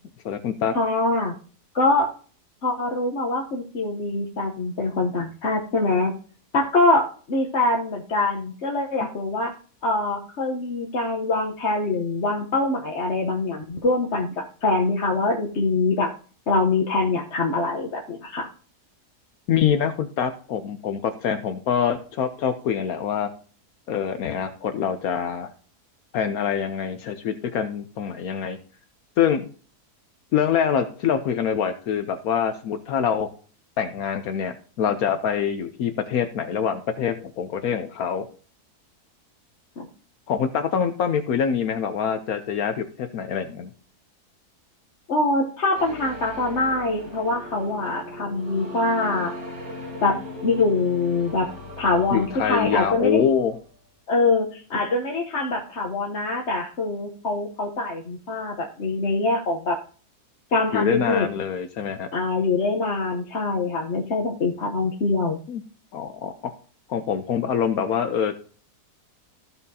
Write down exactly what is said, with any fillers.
สวัสดีคุณตั๊กค่ะก็พอรู้มาว่าคุณคิวมีแฟนเป็นคนต่างชาติใช่ไหมตั๊กก็มีแฟนเหมือนกันก็เลยอยากรู้ว่าเออเคยมีการวางแผนหรือวางเป้าหมายอะไรบางอย่างร่วมกันกับแฟนไหมคะว่าในปีนี้แบบเรามีแผนอยากทำอะไรแบบเนี้ยค่ะมีนะคุณตั๊กผมผมกับแฟนผมก็ชอบชอบคุยกันแหละว่าเออในอนาคตเราจะแผนอะไรยังไงใช้ชีวิตด้วยกันตรงไหนยังไงซึ่งเรื่องแรกเราที่เราคุยกันบ่อยๆคือแบบว่าสมมติถ้าเราแต่งงานกันเนี่ยเราจะไปอยู่ที่ประเทศไหนระหว่างประเทศของผมกับประเทศของเขาของคุณตั๊กก็ต้องต้องมีคุยเรื่องนี้ไหมแบบว่าจะจะย้ายไปอยู่ประเทศไหนอะไรอย่างนั้นโอ้ถ้าเป็นทางตาตาไม่เพราะว่าเขาอะทำวีซ่าแบบอยู่แบบถาวรอยู่ไทยที่ไทยอาจยาวโอ้จะไม่ได้ เอออาจจะไม่ได้ทำแบบถาวรนะแต่คือเขาเขาจ่ายวีซ่าแบบในในแง่ของแบบการอยู่ได้ทำบิสเนสนานเลยใช่ไหมฮะ อ่าอยู่ได้นานใช่ค่ะไม่ใช่แบบเป็นพาท่องเที่ยวอ๋อของผมคงอารมณ์แบบว่าเออ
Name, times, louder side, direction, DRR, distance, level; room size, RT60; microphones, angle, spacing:
voice 1, 0.2-0.7 19.5-23.3 23.9-25.5 26.1-28.6 29.2-29.5 30.3-33.3 33.8-38.3 40.3-43.7 52.1-53.6 60.7-62.1 65.5-65.6 65.9-66.5 66.9-68.3, left 8 dB, 70° left, 8 dB, 1.1 m, -25 dB
voice 2, 0.7-1.3 1.7-2.1 2.6-6.1 6.5-9.5 9.8-16.1 16.5-18.5 39.8-39.9 45.1-49.3 50.0-51.5 51.8-53.2 54.1-59.8 60.5-61.3 62.1-65.4, left 3 dB, 50° left, -1 dB, 1.2 m, -24 dB
sound 1, 45.7-53.6, left 1 dB, 55° right, 3.7 m, -38 dB
14.5 x 5.6 x 2.7 m, 0.40 s
omnidirectional pair, 1.6 m